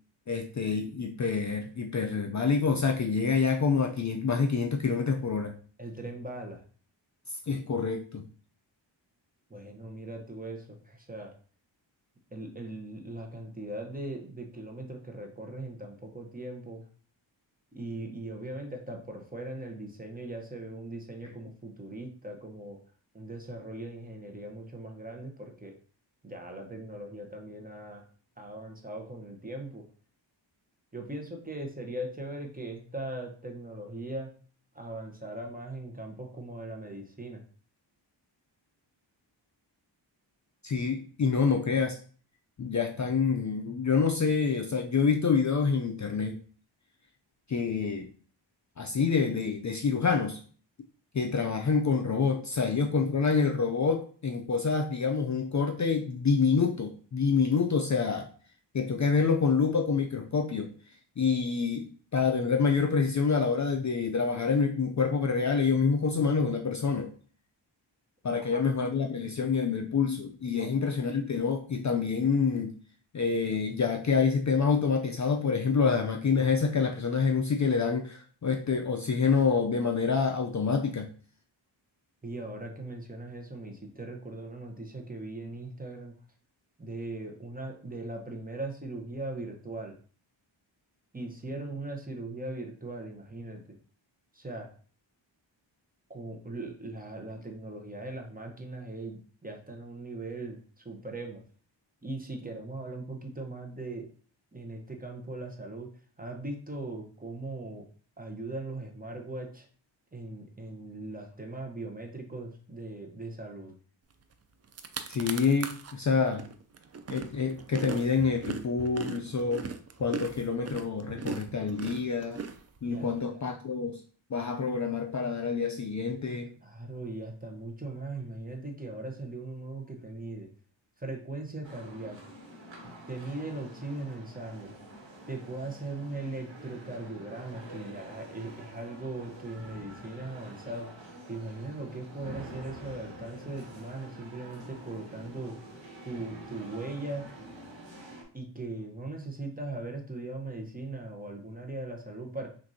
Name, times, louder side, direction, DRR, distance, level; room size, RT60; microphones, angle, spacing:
voice 1, 0.3-5.5 7.3-8.2 40.6-42.0 42.6-46.4 47.5-48.1 48.8-50.4 51.1-58.3 58.7-60.7 61.2-67.1 68.2-72.7 73.1-81.1 115.1-116.4 117.1-119.7 120.0-122.4 122.8-124.0 124.3-126.5, left 5 dB, 40° left, 3 dB, 0.4 m, -27 dB
voice 2, 5.8-6.6 9.5-11.3 12.3-16.9 17.7-22.8 23.1-25.7 26.2-28.0 28.4-29.9 30.9-34.3 34.7-37.4 51.4-51.6 68.3-68.6 70.6-70.7 82.2-86.2 86.8-90.0 91.1-93.8 94.3-94.7 96.1-101.4 102.0-104.1 104.5-105.9 106.2-107.8 108.2-109.7 110.1-113.7 122.8-123.4 126.6-130.5 131.0-132.2 132.8-134.7 135.3-140.9 141.3-145.6 146.0-147.3 148.3-152.5, right 2 dB, 20° right, 2 dB, 0.8 m, -39 dB
sound 1, 114.3-114.4 114.6-115.9 116.4-123.1, right 5 dB, 35° right, 0.4 m, -39 dB
sound 2, 131.6-148.2, right 1 dB, 70° right, 1.5 m, -47 dB
5.9 x 2.6 x 2.7 m, 0.43 s
wide cardioid pair, 90°, 47 cm